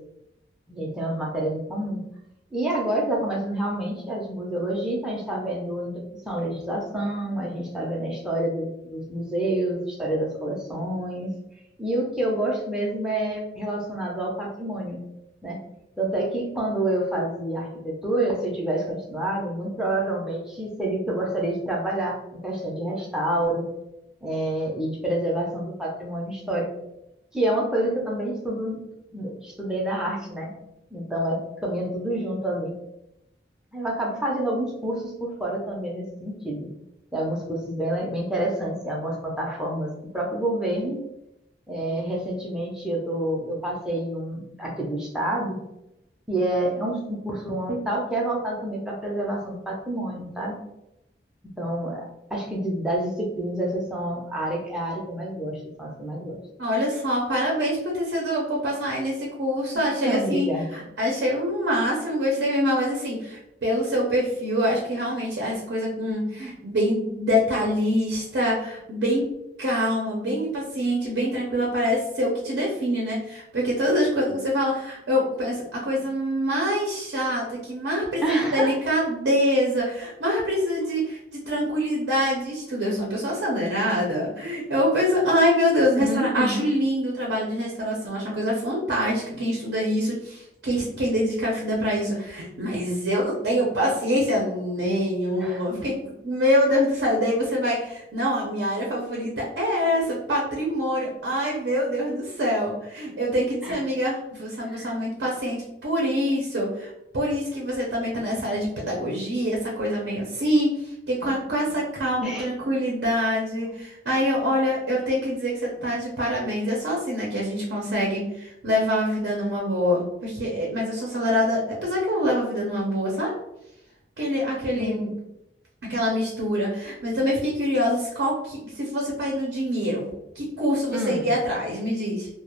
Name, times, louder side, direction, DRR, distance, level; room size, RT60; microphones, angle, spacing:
voice 1, 0.7-2.0 2.5-5.9 6.3-11.3 11.8-15.0 15.4-15.6 16.0-22.2 22.4-23.6 24.2-26.7 27.3-28.8 29.1-30.5 30.9-32.7 33.7-36.7 37.1-41.0 41.7-45.6 46.3-50.6 51.6-56.4 59.8-60.6 78.2-78.7 86.0-86.6 95.4-95.6 103.6-103.8 104.7-105.0 112.2-112.5 124.8-125.2 130.9-131.3, right 1 dB, 5° right, -3 dB, 0.4 m, -28 dB
voice 2, 56.6-69.2 69.6-123.4 124.2-125.0 125.8-130.1 130.3-132.3, equal, 70° right, -2 dB, 0.5 m, -25 dB
2.2 x 2.0 x 2.9 m, 0.86 s
head